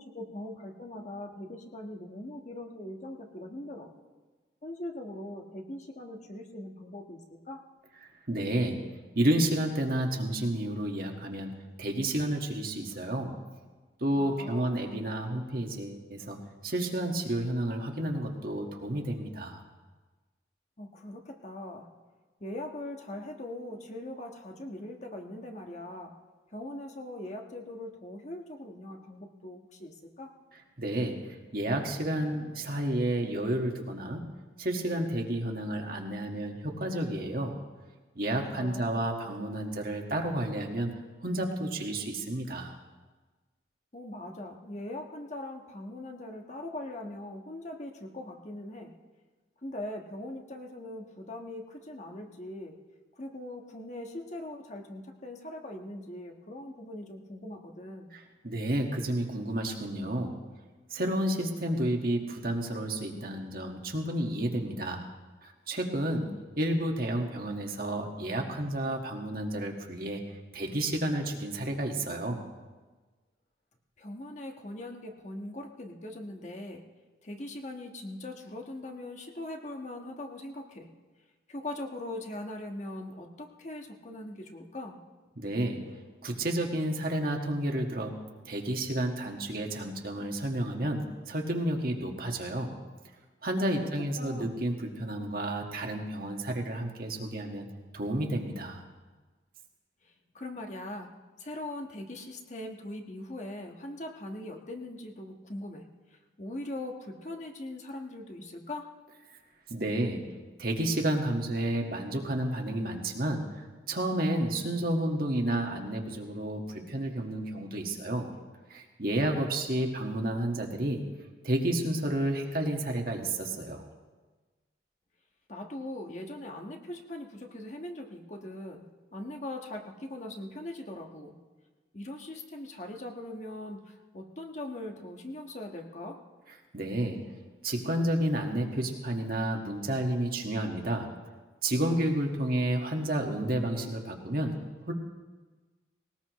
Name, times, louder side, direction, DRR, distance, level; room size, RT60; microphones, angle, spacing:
voice 1, 0.0-3.9 4.6-7.6 14.2-15.0 20.8-21.9 22.4-26.1 26.5-30.3 38.6-39.1 43.9-48.9 49.6-52.8 53.2-58.1 74.0-76.8 77.2-80.9 81.5-85.0 93.7-93.9 94.2-94.5 100.3-101.1 101.4-105.9 106.4-108.9 125.5-128.8 129.1-131.3 131.9-136.2, left 1 dB, 40° left, 2 dB, 1.4 m, -41 dB
voice 2, 8.3-8.9 9.2-11.5 11.8-13.4 14.0-19.6 30.8-34.3 34.6-37.6 38.2-40.9 41.2-42.8 58.1-60.4 60.9-65.1 65.4-70.2 70.5-72.4 85.4-85.8 86.2-92.8 93.4-97.7 97.9-98.8 109.7-110.3 110.6-118.3 118.7-121.0 121.4-123.8 136.7-137.2 137.6-141.1 141.6-144.9, right 1 dB, 50° right, 2 dB, 1.7 m, -31 dB
20.0 x 19.0 x 3.1 m, 1.3 s
head